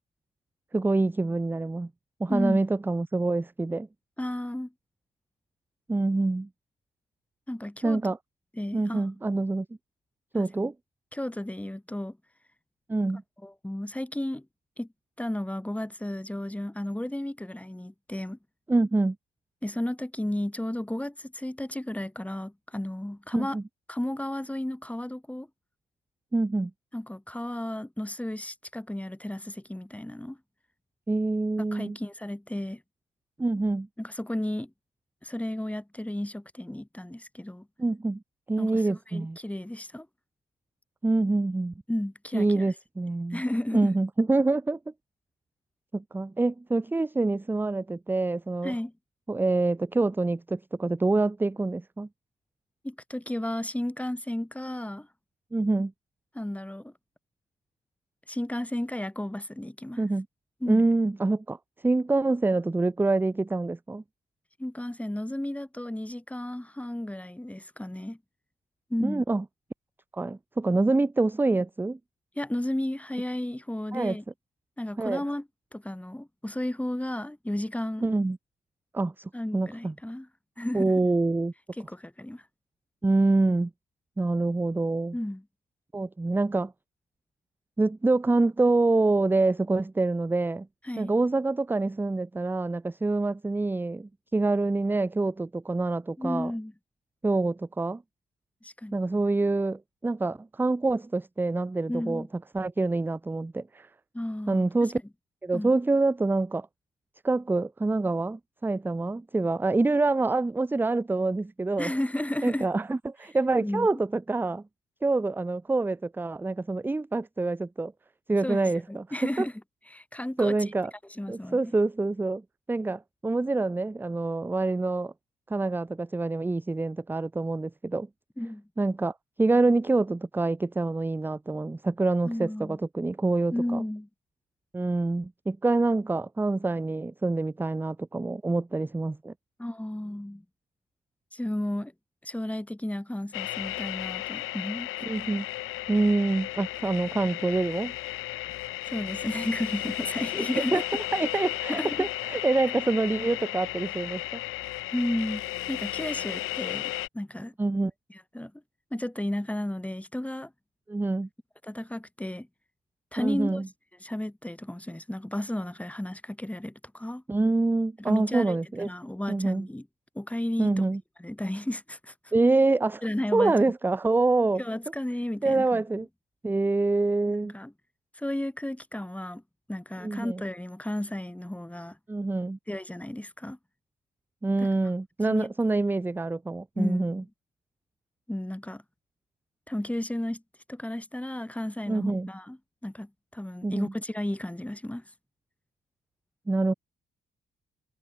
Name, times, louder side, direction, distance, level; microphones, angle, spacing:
voice 1, 0.7-1.9 2.2-3.9 5.9-6.5 7.8-8.2 8.7-9.7 10.3-10.7 12.9-13.2 18.7-19.2 23.3-23.6 26.3-26.7 31.1-32.0 33.4-33.9 37.8-38.2 38.5-39.4 41.0-41.7 42.3-43.4 43.7-44.8 45.9-48.7 49.3-52.1 55.5-55.9 60.0-60.3 60.7-61.6 61.8-64.0 69.0-69.4 70.1-72.0 73.9-74.2 75.0-75.2 78.0-78.4 78.9-79.9 80.7-81.5 83.0-83.7 84.2-85.2 85.9-86.7 87.8-90.7 91.0-96.5 97.2-98.0 98.9-102.3 102.5-103.9 104.5-105.0 105.4-106.7 107.2-111.9 112.4-114.6 115.0-117.9 118.3-119.5 120.4-120.9 121.3-122.4 122.7-125.1 125.5-128.1 128.8-129.1 129.4-133.8 134.7-139.3 145.1-145.5 145.9-147.9 150.7-150.8 151.1-154.2 157.6-157.9 160.9-161.3 163.2-163.7 167.3-168.9 169.3-169.7 170.6-171.0 172.3-173.0 173.3-174.6 175.4-176.1 176.4-177.6 180.0-180.4 182.1-182.6 184.4-187.2 191.9-192.3 193.6-193.9 196.5-196.7, right 3 dB, 10° right, 0.3 m, -26 dB
voice 2, 4.2-4.7 7.5-8.0 8.6-9.0 10.3-10.4 11.1-12.2 13.4-14.4 14.8-14.9 15.2-18.4 19.6-23.6 23.9-25.5 26.9-30.4 31.7-32.8 34.0-34.7 35.2-37.7 38.6-38.8 39.1-40.1 41.9-42.7 43.3-43.9 48.6-48.9 52.8-55.1 56.3-56.9 58.3-60.0 60.6-60.8 64.6-68.2 68.9-69.2 72.4-74.2 74.8-75.4 75.7-78.1 79.3-80.3 80.6-80.9 81.8-82.4 85.1-85.4 90.8-91.1 96.2-96.7 98.6-99.0 101.9-102.3 104.1-104.7 105.5-105.7 111.8-112.7 113.6-113.9 118.4-119.5 119.9-120.5 121.2-121.6 128.4-128.7 132.2-132.8 133.5-134.1 139.6-140.4 141.3-141.9 142.2-144.9 148.9-150.8 151.7-152.1 154.9-157.5 158.1-158.5 158.9-160.5 161.6-162.5 163.1-163.6 164.0-167.2 168.0-169.8 170.1-170.8 171.2-172.1 173.0-173.5 174.6-176.0 177.4-177.7 178.2-179.4 179.7-182.0 182.7-183.6 184.6-184.7 185.3-185.5 186.8-187.1 188.3-188.8 189.7-190.4 190.7-192.6 192.8-195.0, left 1 dB, 5° left, 1.1 m, -33 dB
sound 1, 143.3-157.1, left 16 dB, 85° left, 0.6 m, -34 dB
supercardioid pair, 50°, 21 cm